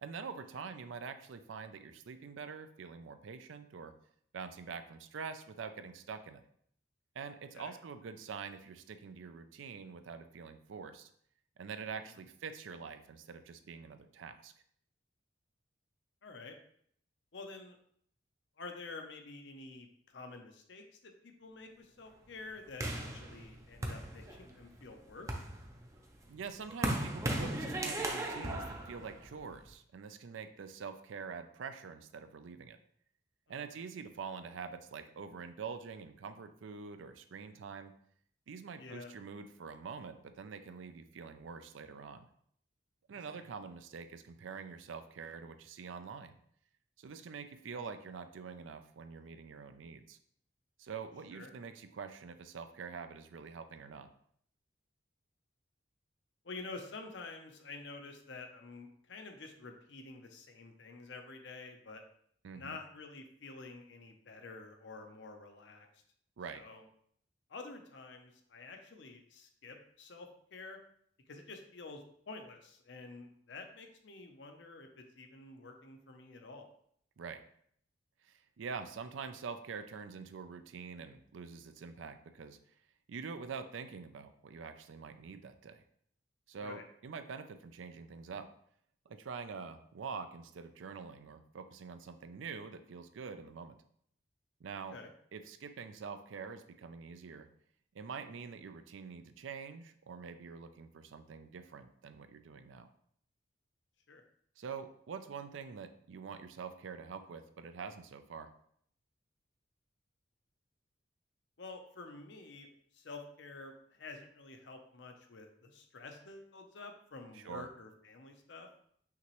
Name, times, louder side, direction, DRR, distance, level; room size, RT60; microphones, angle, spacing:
voice 1, 0.0-3.9 4.3-6.4 7.1-11.1 11.6-14.5 26.3-32.8 33.5-37.9 38.5-42.3 43.1-46.4 47.0-50.2 50.8-54.1 62.4-62.8 66.4-66.6 77.2-77.4 78.2-82.6 83.1-85.8 86.5-88.5 89.1-93.8 94.6-94.9 95.3-97.5 97.9-102.9 104.6-108.5 117.3-117.7, right 5 dB, 80° right, 10 dB, 0.4 m, -45 dB
voice 2, 16.2-16.5 17.3-17.8 18.6-25.3 33.5-33.6 38.8-39.1 43.3-43.5 47.7-47.9 51.3-51.5 56.4-62.0 62.5-65.9 66.5-66.8 67.5-70.8 71.3-76.7 86.6-86.8 94.9-95.1 104.1-104.2 111.6-112.7 112.9-118.7, left 3 dB, 65° left, 4 dB, 0.7 m, -49 dB
sound 1, 22.8-24.6 25.1-29.7, right 1 dB, 15° right, 0.4 m, -37 dB
5.8 x 3.0 x 3.0 m, 0.66 s
head